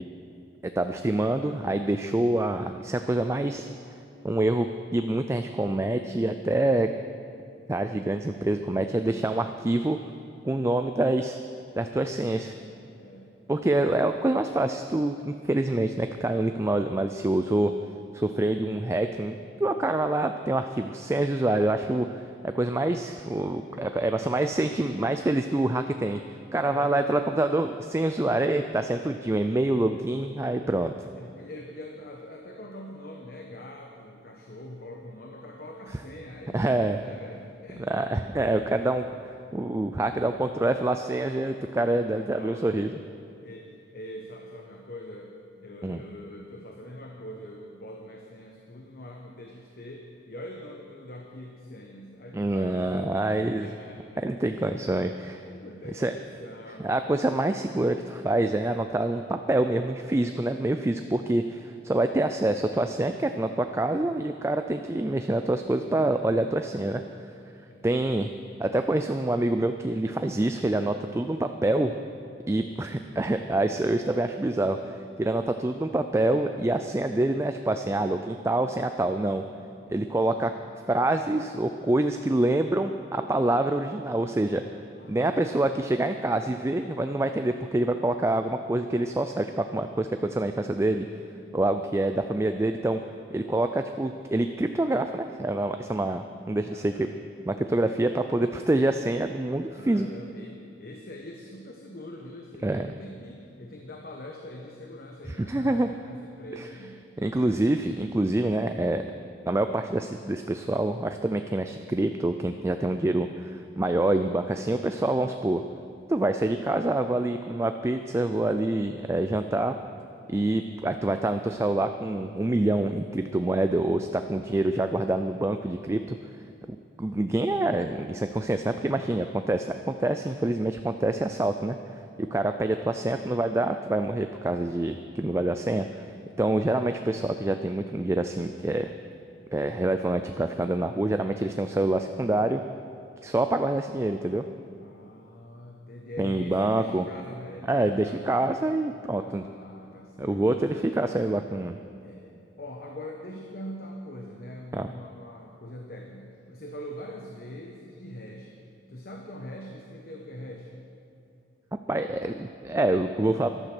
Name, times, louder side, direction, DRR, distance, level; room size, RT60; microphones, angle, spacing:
voice 1, 0.6-3.7 4.2-6.9 7.7-10.0 10.4-11.4 11.8-12.5 13.5-17.7 18.1-26.2 26.5-30.9 36.5-37.0 37.9-39.1 39.5-42.9 45.8-46.0 52.3-53.7 54.2-55.5 55.9-56.1 56.8-67.0 67.8-68.3 68.6-71.9 72.5-79.4 79.9-80.5 80.9-84.6 85.1-91.1 91.5-93.0 93.3-97.1 97.5-100.1 102.6-102.9 105.4-105.9 106.6-106.7 107.2-109.0 109.5-115.6 116.1-119.7 120.3-126.2 126.7-138.9 139.5-142.6 143.2-144.4 146.2-147.1 147.7-149.4 150.2-151.8 154.7-154.9 161.9-163.5, right 2 dB, 15° right, 7 dB, 0.3 m, -26 dB
voice 2, 12.0-13.3 23.7-23.9 24.2-24.4 24.9-25.1 26.6-27.0 29.8-30.1 30.7-38.1 38.5-38.7 42.1-42.6 43.4-45.3 45.6-53.2 53.5-54.7 55.3-56.9 67.6-67.9 84.9-85.6 93.3-93.8 96.7-97.1 99.7-107.9 144.8-148.6 149.2-150.9 152.0-158.6 158.9-160.8, left 1 dB, 55° left, 1 dB, 1.1 m, -43 dB
14.0 x 12.0 x 6.0 m, 2.6 s
head